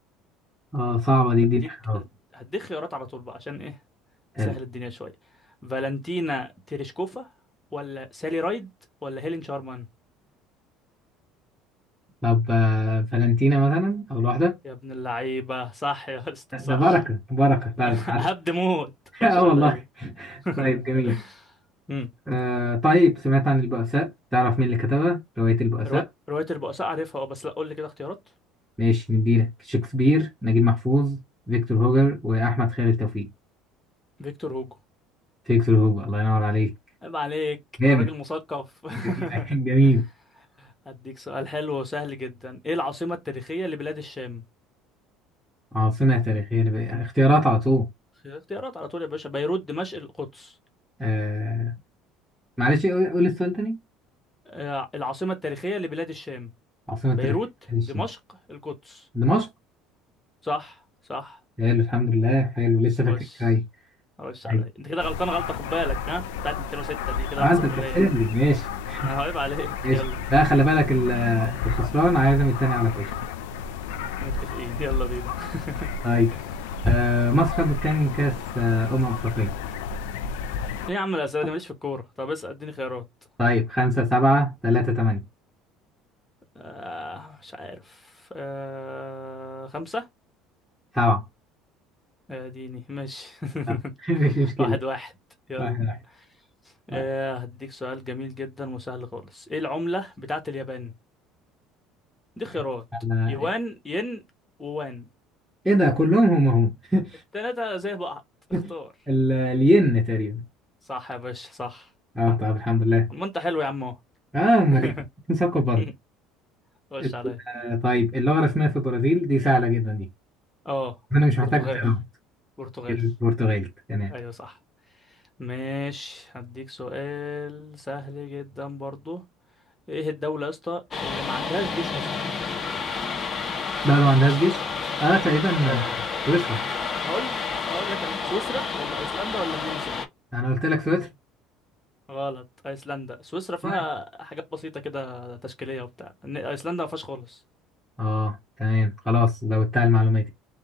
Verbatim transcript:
اه صعبة دي، دي دي الاختيارات. هديك خيارات على طول بقى عشان ايه حلو. نسهل الدنيا شويه. فالنتينا تيريشكوفا، ولا سالي رايد، ولا هيلين شارمان؟ طب آه، فالنتينا مثلا أول واحدة. يا ابن اللعيبه، صح يا اسطى، ده صح. بركة بركة فعلا، عارف. هبد موت ما اه شاء الله والله. عليك. طيب جميل. مم. آه طيب، سمعت عن البؤساء؟ تعرف مين اللي كتبها رواية رو... البؤساء؟ روايه البؤساء عارفها اه، بس لا قول لي كده اختيارات. ماشي، نديلك شكسبير، نجيب محفوظ، فيكتور هوجر، وأحمد خالد توفيق. فيكتور هوجو. فيكتور هوجر، الله ينور عليك. عيب عليك، انا جامد. راجل مثقف. جميل جميل. هديك سؤال حلو وسهل جدا. ايه العاصمه التاريخيه لبلاد الشام؟ عاصمة تاريخية بقى. اختيارات على طول. اختيارات على طول يا باشا: بيروت، دمشق، القدس. آه معلش، قول قول السؤال تاني. آه، العاصمه التاريخيه لبلاد الشام: عاصمة تاريخية بيروت، الشام. دمشق، القدس. دمشق. صح صح. حلو الحمد لله، حلو لسه فاكر خش. كويس. خش طيب. عليا، انت كده غلطان غلطه، خد بالك ها، بتاعت مئتين وستة دي كده. عدت واحد صفر ليا. تحسب لي، ماشي. عيب عليك، ماشي، يلا. لا خلي بالك ال- الخسران عازم التاني على كده. متفقين، يلا بينا. طيب. آه مصر خدت كام كاس آه أمم أفريقية؟ ايه يا عم الاسئله دي، ماليش في الكوره. طب اسال، اديني خيارات. طيب، خمسة، سبعة، تلاتة، تمانية. آه مش عارف. آه خمسة. سبعة. آه ديني ماشي. آه، مش مشكلة. واحد واحد. يلا. واحد واحد. طيب. آه هديك سؤال جميل جدا وسهل خالص. ايه العملة بتاعت اليابان؟ دي خيارات: أنا يوان، ين، ووان. إيه ده، كلهم هم هم. التلاتة زي بعض، اختار. ال- الين تقريبا. صح يا باشا، صح. اه طب الحمد لله. ما انت حلو يا عم اهو. اه امال ايه، مثقف برضه. خش ال- عليا. آه، طيب، اللغة الرسمية في البرازيل دي سهلة جدا دي. اه. انا مش محتاج برتغال. اختيارات. برتغال. البرتغال، تمام. ايوه صح. ماشي، هديك سؤال سهل جدا برضو. ايه الدولة يا اسطى اللي ما عندهاش جيش اصلا؟ ده ما عندهاش جيش. اه تقريبا. اه. آه، سويسرا. هقول هقول لك أنا. سويسرا ولا ايسلندا ولا النمسا؟ انا قلت لك سويسرا. غلط، ايسلندا. سويسرا فيها حاجات بسيطة كده تشكيلية وبتاع، إن ايسلندا ما فيهاش خالص. اه تمام، خلاص زودتها المعلومات.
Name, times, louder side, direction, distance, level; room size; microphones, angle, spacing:
voice 1, 0.7-2.0 4.3-4.5 12.2-14.6 16.5-18.2 19.2-21.2 22.3-26.0 28.8-31.2 31.5-33.3 35.5-36.7 37.8-38.1 39.0-40.0 45.7-47.9 51.0-51.7 52.6-53.8 56.9-57.4 57.7-58.0 59.1-59.5 61.6-63.6 64.4-64.6 67.4-69.1 69.8-70.0 70.3-73.1 76.0-76.3 76.8-79.5 83.4-85.2 90.9-91.2 94.0-94.8 95.6-96.0 96.9-97.0 103.0-103.5 105.6-107.2 108.5-108.7 109.1-110.4 112.2-113.1 114.3-114.9 115.3-115.9 117.0-117.1 117.5-120.1 121.1-122.0 122.9-124.1 133.8-134.6 135.0-135.9 136.3-136.6 140.3-141.1 143.6-143.8 148.0-150.3, left 1 dB, ahead, 1.5 m, -21 dB
voice 2, 2.3-3.8 4.4-5.1 5.6-7.3 7.7-8.7 9.0-9.9 14.6-16.9 17.8-18.9 19.2-19.8 20.4-20.7 21.0-21.4 21.9-22.1 25.8-28.2 34.2-34.7 37.0-37.6 37.8-39.5 39.8-39.9 40.6-44.4 48.2-50.5 54.4-56.5 57.1-57.5 57.8-58.2 58.5-59.1 60.4-60.8 61.1-61.4 63.0-63.4 64.2-68.0 69.0-70.2 74.2-75.9 76.3-76.5 80.9-83.0 86.5-90.1 92.3-94.2 94.6-95.1 95.5-95.8 96.1-96.2 96.9-100.9 102.4-102.8 103.3-104.2 104.6-105.1 107.3-108.2 108.7-108.9 110.9-111.9 113.1-114.0 114.7-115.0 115.8-115.9 116.9-117.4 120.6-121.0 121.3-121.8 122.6-123.0 124.1-124.6 125.4-129.2 129.9-132.2 135.7-136.0 137.0-137.4 137.7-139.9 142.1-147.4, left 1 dB, 15° left, 1.4 m, -32 dB
sound 1, 65.0-80.9, left 5 dB, 90° left, 0.5 m, -31 dB
sound 2, 130.9-140.1, left 5 dB, 30° left, 1.0 m, -30 dB
3.8 x 2.6 x 3.7 m
supercardioid pair, 100°, 0 cm